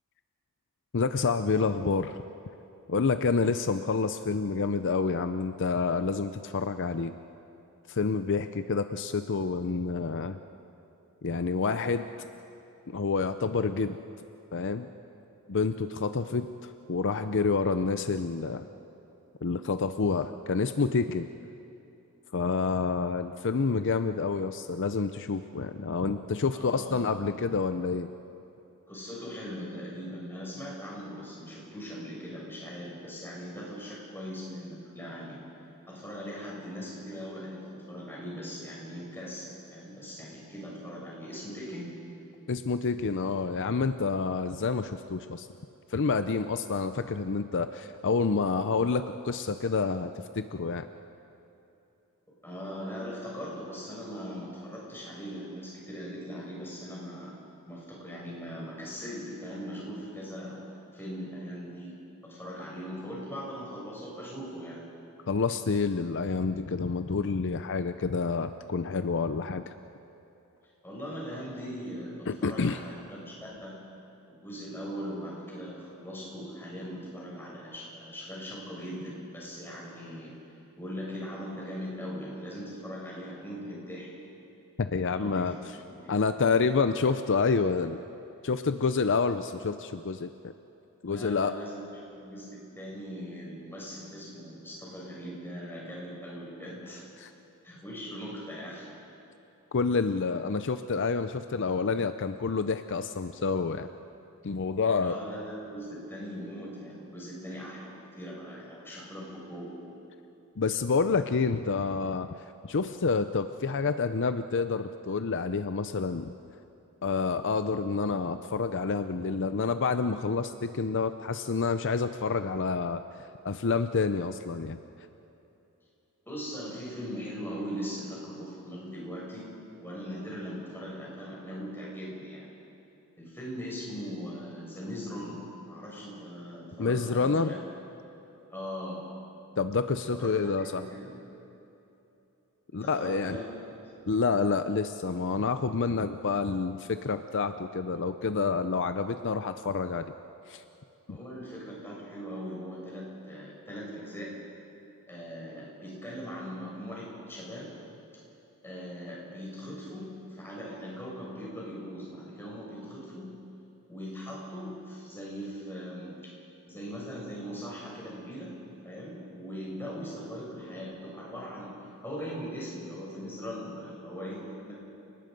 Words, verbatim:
ازيك يا صاحبي؟ ايه الاخبار؟ بقول لك انا لسه مخلص فيلم جامد قوي يا عم، انت لازم تتفرج عليه. فيلم بيحكي كده قصته ان يعني واحد هو يعتبر جد، فاهم؟ بنته اتخطفت وراح جري ورا الناس ال- اللي خطفوها. كان اسمه تيكن. فالفيلم جامد قوي يا اسطى، لازم تشوفه يعني. او انت شفته اصلا قبل كده ولا ايه؟ قصته حلوة تقريبا، أنا سمعت عنه بس ما شفتوش قبل كده، مش عارف. بس يعني ده ترشيح كويس منك. لا هجي هتفرج عليه. حد ناس كتير قوي قالت لي اتفرج عليه بس يعني ايه مكسل فاهم، بس يعني اكيد هتفرج عليه. اسمه تيكن. اسمه تيكن. اه يا عم انت ازاي ما شفتوش اصلا؟ فيلم قديم اصلا. انا فاكر ان انت اول ما هقول لك القصة كده هتفتكره يعني. اه لا لا افتكرته، بس انا ما ما اتفرجتش عليه يعني. ناس كتير قالت لي عليه بس انا ما ما افتكر يعني، ما ما كسلت فاهم، مشغول في كذا فيلم الايام دي بتفرج عليهم، فقلت بعد ما اخلصه ابقى اشوفه يعني. خلصت ايه الايام دي كده؟ ما تقول لي حاجة كده تكون حلوة ولا حاجة. والله انا الايام دي بتفرج على اشغال شقة الجزء الأول، وبعد كده خلصته. حاليا بتفرج على أش- أشغال شقة جدا. بس يعني بقول لك إيه، العمل ده جامد قوي يعني، لازم تتفرج عليه هتموت من الضحك. يا عم أول انا تقريبا شفته، ايوه. شفت الجزء الاول بس ما شفتش الجزء الثاني. الجزء لا لا، الأول. لازم تشوف الجزء التاني. الممثل اللي اسمه مصطفى غريب ده جامد قوي بجد. وشه نكتة يعني. كل ال... انا شفت، ايوه انا شفت الاولاني كان كله ضحك اصلا بسببه يعني. الموضوع. اه لا لا الجزء التاني موت يعني، الجزء التاني أحلى بكتير بقى يعني، أرشحه لك بقوة. بس بقول لك ايه، انت شفت؟ طب في حاجات اجنبي تقدر تقول لي عليها مثلا؟ آه، اقدر ان انا اتفرج عليها بالليل، لان انا بعد ما خلصت تيكن ده حاسس ان انا مش عايز اتفرج على افلام تاني اصلا يعني. بص انا في فيلم حلو قوي لسه فاكره في دماغي دلوقتي، وانا نادرا لما اتفرج على افلام اجنبي وتعجبني يعني. الفيلم اسمه ذا ميز رونر. معرفش انت ميز اتفرجت عليه رانر؟ ولا لا. اه طب ده قصته ايه اتفرجت ده؟ عليه قبل صح؟ كده. لا اتفرجت عليه يعني. قبل كده. لا لا لسه، ما انا هاخد منك بقى الفكرة بتاعته كده، لو كده لو عجبتني اروح اتفرج عليه. هو الفكره بتاعته حلوه قوي. هو تلات آه تلات اجزاء. آه بيتكلم عن مجموعه شباب آه بيتخطفوا في على احنا الكوكب بيبدأ يبوظ، بعد كده هما بيتخطفوا ويتحطوا في زي في زي مثلا زي مصحة كده كبيرة فاهم، ويبدأوا يسرفايفوا الحياة. بتبقى عبارة عن، هو جاي من الاسم اللي هو ذا ميز رانر ده اللي هو ايه،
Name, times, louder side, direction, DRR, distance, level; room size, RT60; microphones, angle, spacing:
voice 1, 0.9-2.1 2.9-7.1 7.9-10.4 11.2-12.1 12.9-14.0 14.5-14.9 15.5-18.7 19.4-21.3 22.3-28.1 42.5-45.5 45.9-50.9 65.3-69.7 72.3-72.8 84.8-85.6 86.1-88.0 88.4-90.3 91.0-91.6 97.2-97.3 99.7-103.9 104.4-105.1 110.6-112.3 112.6-116.3 117.0-123.0 123.4-124.8 136.8-137.5 139.6-140.8 142.7-143.4 144.1-150.1 150.5-150.6 151.1-151.2, left 4 dB, 55° left, 10 dB, 0.6 m, -28 dB
voice 2, 26.5-27.0 28.9-35.3 35.9-41.9 52.4-57.3 57.7-60.6 60.9-61.9 62.2-64.8 70.8-73.8 74.3-80.3 80.8-84.1 85.1-85.5 85.8-86.2 91.0-97.0 97.6-98.9 105.0-109.7 126.2-129.5 129.7-132.5 133.2-137.5 138.5-139.0 140.1-141.2 142.7-143.5 143.8-143.9 151.1-154.3 155.1-157.7 158.6-163.3 163.9-166.4 166.7-168.6 168.8-171.7 172.0-174.7, equal, 10° left, -5 dB, 6.8 m, -40 dB
30.0 x 19.5 x 5.4 m, 2.9 s
head